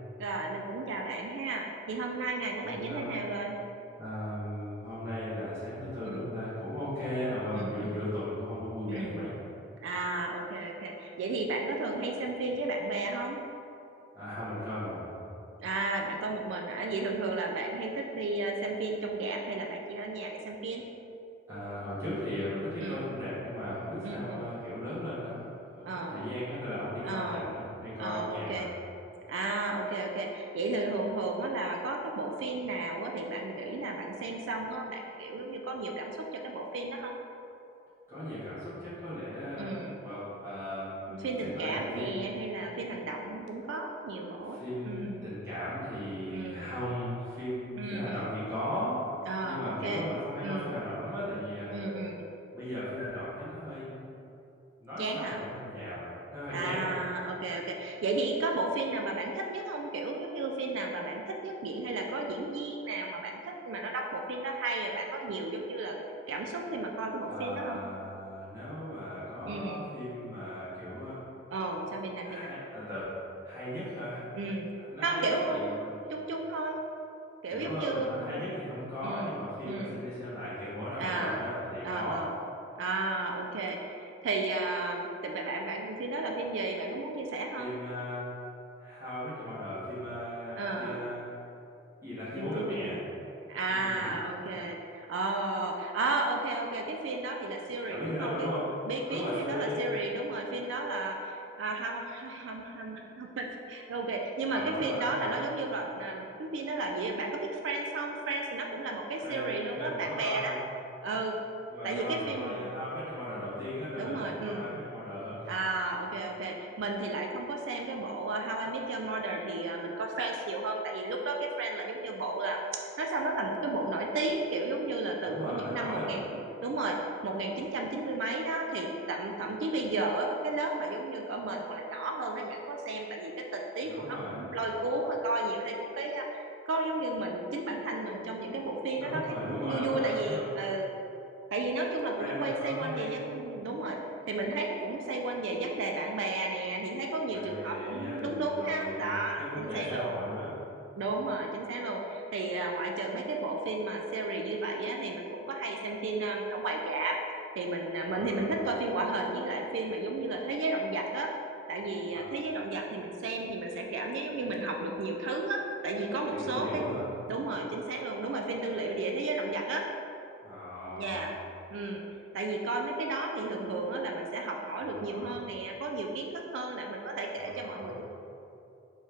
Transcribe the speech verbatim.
Rồi, mình cũng chào bạn ha. Thì hôm nay ngày của bạn như thế nào rồi? Ừm. Ừm hứm. Ừm hứm. À, ô kê, ô kê. Vậy thì bạn có thường hay xem phim với bạn bè hông? À, bạn coi một mình hả? Vậy thường thường là bạn hay thích đi, ơ, xem phim trong rạp hay là bạn chỉ ở nhà để xem phim? Ừm. Ừm hứm. Ờ. thời gian á, nên là hổng đi coi Ờ. rạp nữa, hay coi ở Ờ, ô nhà kê. thôi. À, ô kê, ô kê. Vậy thì thường thường á là có cái bộ phim nào á thì bạn nghĩ là bạn xem xong á, bạn, kiểu, giống như có nhiều cảm xúc cho cái bộ phim đó hông? Ừm. Phim tình cảm nè, hay là phim hành động cũng có, nhiều bộ á. Ừm. Phim tình cảm thì Ừm. hông, phim phim Ừm hành động hứm. thì có, nhưng Ờ, mà, ô kiểu, kê. mình không hay coi Ừm. phim hành động lắm á, tại vì, à, Ừm, ừm. bây giờ phim hành động thấy nó hơi nói Chán nói hả? thì nó hơi nhàm á, nó hơi chán á. À, ô kê, ô kê. Vậy thì có bộ phim nào mà bạn thích nhất hông? Kiểu, giống như phim nào mà bạn thích nhất diện hay là có diễn viên nào mà bạn thích mà nó đóng bộ phim đó hay, rồi bạn có nhiều, giống như là, cảm xúc khi mà coi cái bộ phim đó hông? Ờ, nếu mà Ừm có hứm. phim mà, kiểu, ơ Ờ, sao phim nào, phim nào? hay từ từ, hay nhất hả? Ừm. Nếu Hông, hay kiểu, nhất thì mình chung chung thôi, kiểu, kiểu, giống ơ, như mình hay nhất thì hông có, ừm, nhưng mà phim mà ừm. xem đi xem lại, kiểu, mỗi lần À. coi á thì Ờ, có. ờ. À, ô kê. Thì, ờ, t bạn bạn bạn phim đó là phim gì? Bạn có muốn chia sẻ hông? Phim, ơ, How I Met Your Mother, phim, ơ, khi, Ờ. ơ, cái gì ta, Khi Ừm, bố gặp phim gì? mẹ, phim kinh dị. À, ô kê. Ờ, à, ô kê, ô kê, cái phim đó thì là Bạn series, biết đúng phim đó hông? mà, đúng Cái hông? biết Đúng biết rồi, cái phim đó là series. series, đúng rồi, phim đó là, à, How How How How How Met ô kê, nhưng mà cái Ờ, đúng phim rồi, đó đúng là nó rồi. giống như là, ờ, cái phim đó là gì á? Bạn có biết Friends hông? Friends thì nó cũng là một cái Friends series luôn á, Friends bạn có bè đó. coi. Ừ, Nhưng mà tại vì do cái mình phim coi How I Met Your Mother đầu tiên á, nên Đúng là mình rồi, thích coi ừm. How I Met Your Mother hơn. À, ô kê, ô kê. Mình thì lại không có xem cái bộ, ờ, How I Met Your Mother thì, ờ, mình coi Friends nhiều hơn, tại vì lúc đó cái Friends là giống như bộ là nói sao, nó là một cái bộ nổi tiếng, kiểu, giống như là từ Đúng của rồi, nó những năm nổi một lắm. ngàn đúng rồi, một ngàn chín trăm chín mươi mấy đó, thì tậm thậm chí bây giờ á, cái lớp mà giống như cỡ mình hoặc là nhỏ hơn nó vẫn có xem, tại vì cái tình tiết của Đúng nó rồi. cũng lôi cuốn, rồi coi nhiều khi cũng cái, a, có giống như mình chính bản thân mình trong những cái bộ phim đó đó, Đúng thấy rồi, cũng đúng rồi, vui đúng vui. Tại rồi, vì nó ừ, tại vì nói chung là cũng Friends quay xoay nó quanh về hay. vấn đúng rồi, thì mình thấy nó cũng xoay quanh về vấn đề bạn bè nè, thì thấy có nhiều Bạn trường hợp bè, gia cũng đúng đình, đúng ha. rồi Đó, cái chính vấn đề xác xã luôn. hội nữa. Đúng rồi, chính xác luôn. Thì, à, ngoại trừ mấy cái bộ phim mà series như vậy á, thì mình cũng có hay xem phim, ơ, ở ngoài rạp, thì mình, à, mình thì mình thích coi phim hoạt hình với lại phim mà giống như là Thế giới động vật á. Tại vì, à, Thế giới động vật thì mình xem thì mình sẽ cảm giác giống như mình học được nhiều thứ á, tại vì có một Phim tư số cái liệu hả? đúng rồi, chính xác luôn, đúng rồi, phim tư liệu về Thế giới động vật á. Yeah, Ờ. ừm, tại vì coi mấy cái đó thì thường thường á là mình sẽ học hỏi được nhiều hơn nè, có nhiều kiến thức hơn để mình có thể kể cho mọi người. Ờ.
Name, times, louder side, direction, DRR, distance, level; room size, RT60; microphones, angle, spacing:
voice 1, 0.2-3.6 6.0-6.3 7.5-8.0 8.8-9.3 9.8-13.4 15.6-20.8 22.8-23.1 24.0-24.5 25.8-26.3 27.0-27.5 28.0-28.7 29.3-37.2 39.6-40.0 41.1-44.6 44.8-45.3 46.2-46.8 47.8-48.3 49.3-50.1 50.4-50.7 51.7-52.3 55.0-55.4 56.5-67.8 69.4-69.8 71.5-72.5 74.3-74.7 75.0-76.8 77.4-78.5 79.0-79.3 79.6-80.0 81.0-81.5 81.8-82.3 82.8-87.8 90.6-91.1 92.3-93.0 93.5-98.5 98.9-110.5 111.0-111.3 111.8-112.6 114.0-114.7 115.5-127.0 127.2-140.9 141.5-144.0 144.3-150.1 150.9-161.3 161.7-167.0 167.3-169.8 170.9-171.3 171.7-172.0 172.3-178.0, right 2 dB, 85° right, 2 dB, 0.3 m, -33 dB
voice 2, 2.6-3.1 4.0-9.3 14.1-15.0 21.5-28.7 38.1-42.2 44.2-49.1 49.4-51.8 52.5-54.0 54.8-56.9 67.3-71.2 72.2-73.1 73.4-74.3 74.8-76.0 77.5-82.2 87.6-88.3 88.8-91.3 92.0-93.0 93.7-94.1 97.9-98.7 99.1-99.8 104.5-105.4 109.2-110.6 111.7-115.5 125.2-126.1 133.8-134.4 138.9-140.5 142.2-143.1 147.3-150.5 158.1-158.5 162.1-162.3 166.3-167.0 170.4-171.3 174.8-175.3 177.4-177.9, left 1 dB, 15° right, -12 dB, 1.5 m, -37 dB
4.3 x 3.2 x 3.4 m, 2.8 s
head